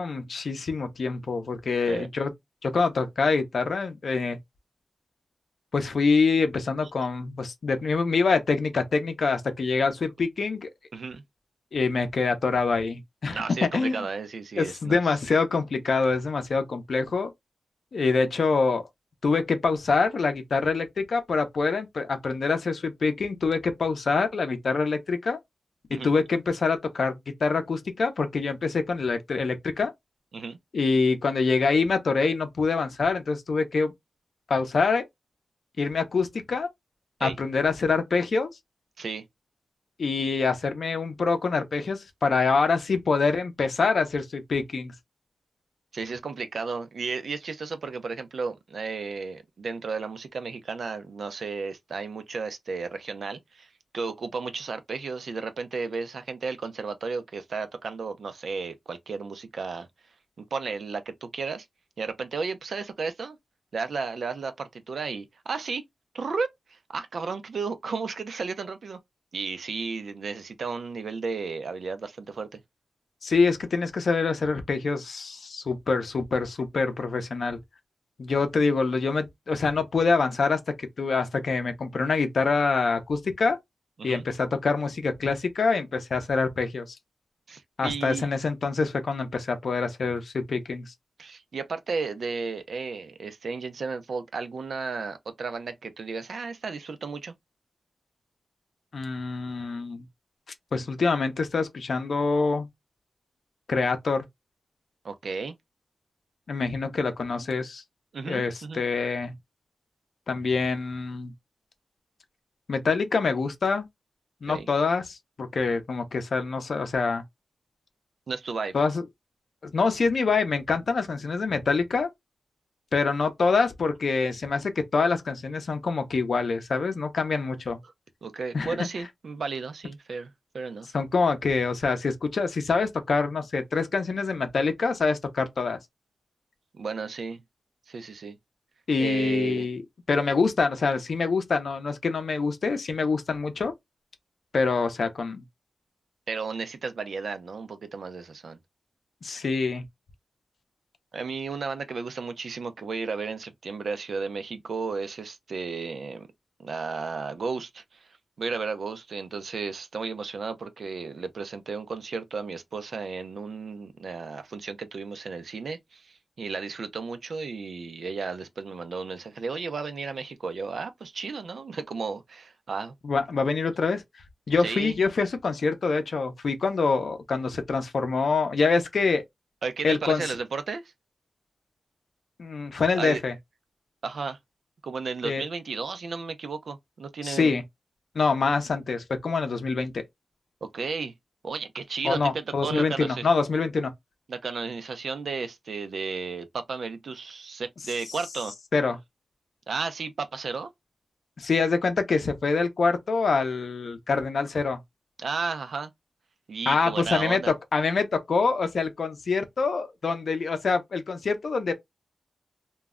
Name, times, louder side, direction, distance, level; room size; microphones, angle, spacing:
voice 1, 0.0-2.3 2.6-4.4 5.7-10.7 11.7-13.4 13.7-14.1 14.6-17.3 17.9-18.8 19.2-25.4 26.0-29.9 30.7-33.9 34.5-35.1 35.8-36.7 37.2-38.5 40.0-44.9 73.2-77.6 78.2-83.6 84.0-87.0 87.8-90.9 98.9-100.0 100.7-102.7 103.7-104.2 106.5-107.8 108.3-109.3 110.3-111.3 112.7-113.9 114.4-117.2 118.7-119.0 119.6-122.1 122.9-127.8 128.5-128.9 130.9-135.8 138.9-139.8 140.1-143.7 144.5-145.4 149.2-149.8 173.0-174.0 174.5-179.2 179.8-180.3 182.4-183.3 185.2-185.4 187.2-187.6 188.1-189.9 192.0-193.9 198.7-199.0 201.4-204.8 206.7-211.7, left 4 dB, 70° left, 0.5 m, -25 dB
voice 2, 10.9-11.2 13.3-15.0 25.9-26.1 30.3-30.6 37.2-37.4 39.0-39.3 45.9-59.9 60.4-61.7 62.0-63.4 63.7-65.8 66.1-69.0 69.3-72.6 84.0-84.2 87.5-88.3 91.2-97.3 105.0-105.6 108.1-108.8 114.5-114.7 118.3-118.7 128.2-130.9 136.8-137.4 137.9-138.3 139.0-139.7 146.3-148.6 151.1-156.3 156.6-158.1 158.4-173.0 174.6-175.0 179.6-180.9 183.0-183.2 184.0-184.4 184.8-187.6 190.6-191.1 191.4-193.3 194.3-198.5 199.7-200.7 205.2-205.9 206.5-207.5, right 4 dB, 75° right, 0.4 m, -33 dB
2.2 x 2.0 x 3.4 m
wide cardioid pair, 145°, 0 cm